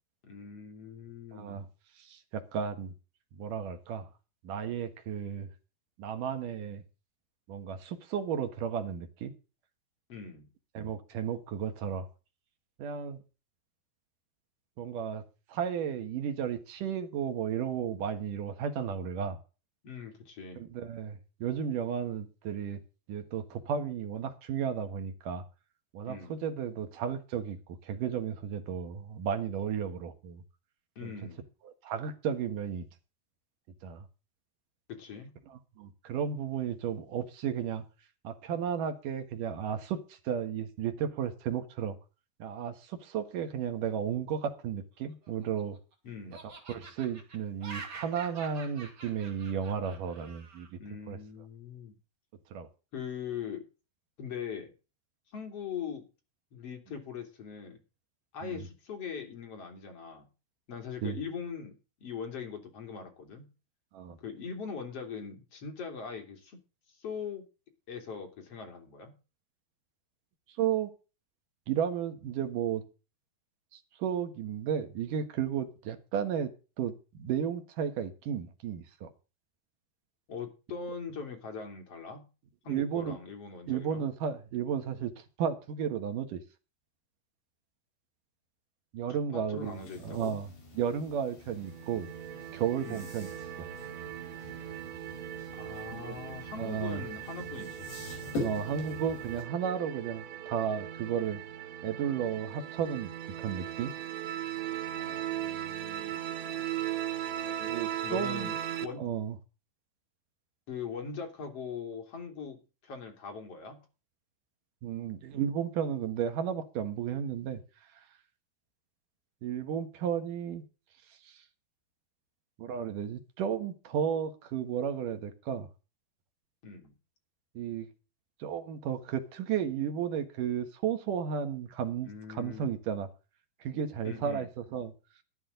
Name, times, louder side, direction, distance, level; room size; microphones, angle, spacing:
voice 1, 0.2-1.7 10.1-10.5 19.8-20.6 26.0-26.4 31.0-31.4 34.9-35.3 46.0-46.4 50.8-52.0 52.9-53.6 54.2-54.7 55.3-56.0 56.5-57.8 58.3-60.3 60.7-61.7 62.0-63.5 64.2-66.6 67.0-67.4 67.9-69.1 80.3-82.3 82.6-84.0 89.1-90.4 92.8-93.1 95.6-97.9 105.0-106.3 108.0-108.5 108.8-109.0 110.7-112.6 112.8-113.8 126.6-126.9 132.0-132.8 134.0-134.5, left 6 dB, 40° left, 3.7 m, -41 dB
voice 2, 1.3-1.6 2.0-2.9 3.3-4.1 4.4-5.5 6.0-6.8 7.5-9.3 10.7-12.1 12.8-13.2 14.8-15.2 15.5-19.4 20.6-22.8 23.1-25.4 25.9-30.4 31.0-31.1 31.6-32.9 33.8-34.1 35.5-37.8 38.2-42.0 42.4-45.8 46.7-50.8 51.1-51.2 52.5-52.7 58.4-58.7 61.0-61.2 63.9-64.2 70.6-70.9 71.7-72.8 73.7-79.1 82.7-83.2 83.7-86.4 88.9-89.8 90.0-90.5 90.7-92.1 92.5-93.3 93.6-93.7 95.9-96.2 96.6-97.1 98.4-101.4 101.8-103.1 103.4-103.9 107.4-108.5 109.0-109.4 114.8-117.6 119.4-120.6 121.2-121.4 122.6-125.7 127.5-127.9 128.4-133.1 133.6-134.9, right 8 dB, 60° right, 2.8 m, -33 dB
Laughter, 45.1-45.9 46.3-50.7, right 4 dB, 30° right, 2.1 m, -47 dB
sound 1, 89.6-99.4, left 1 dB, 70° left, 7.2 m, -44 dB
sound 2, 91.5-108.9, right 11 dB, 80° right, 3.5 m, -38 dB
13.0 x 12.0 x 3.9 m
omnidirectional pair, 4.9 m